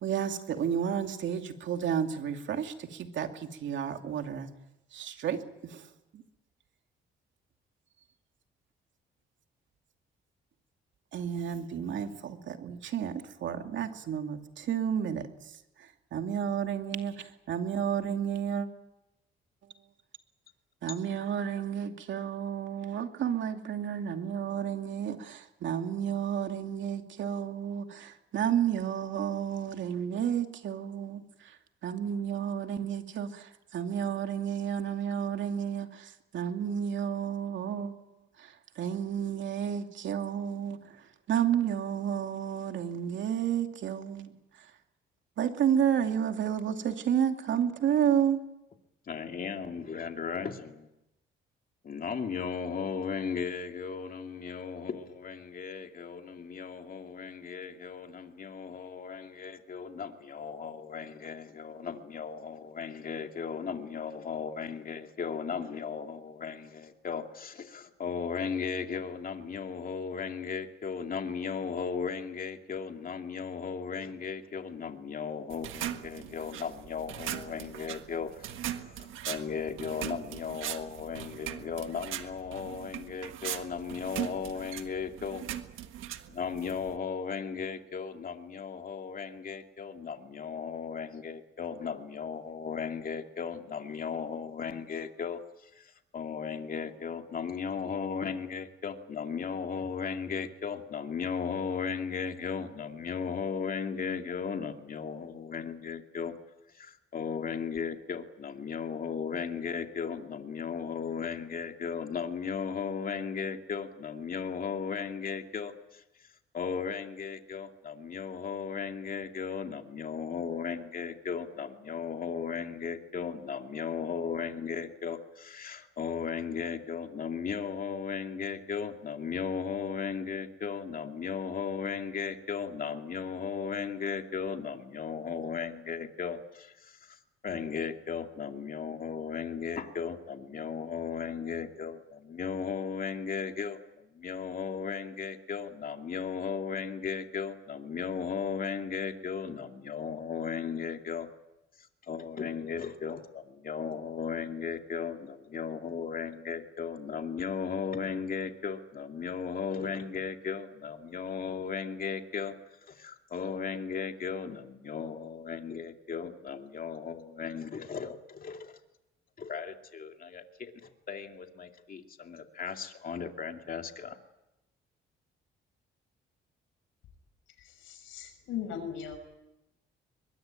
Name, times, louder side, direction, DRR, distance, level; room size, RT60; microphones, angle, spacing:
voice 1, 0.0-4.5 4.9-5.9 6.1-6.2 11.1-15.3 16.1-18.7 20.8-31.6 31.8-38.0 38.4-41.0 41.3-44.3 45.4-48.4, right 9 dB, 70° right, 6 dB, 2.6 m, -31 dB
voice 2, 49.1-50.9 51.8-85.4 86.3-95.4 95.8-106.3 106.7-116.0 116.5-137.2 137.4-143.8 144.1-151.3 152.1-162.5 162.9-168.8 169.4-174.2, left 6 dB, 45° left, 5 dB, 2.5 m, -36 dB
sound 1, 75.5-87.0, right 12 dB, 90° right, 1.6 m, -40 dB
voice 3, 177.5-179.2, left 9 dB, 90° left, 8 dB, 6.1 m, -39 dB
22.5 x 22.0 x 9.1 m, 0.92 s
cardioid pair, 90°, 20 cm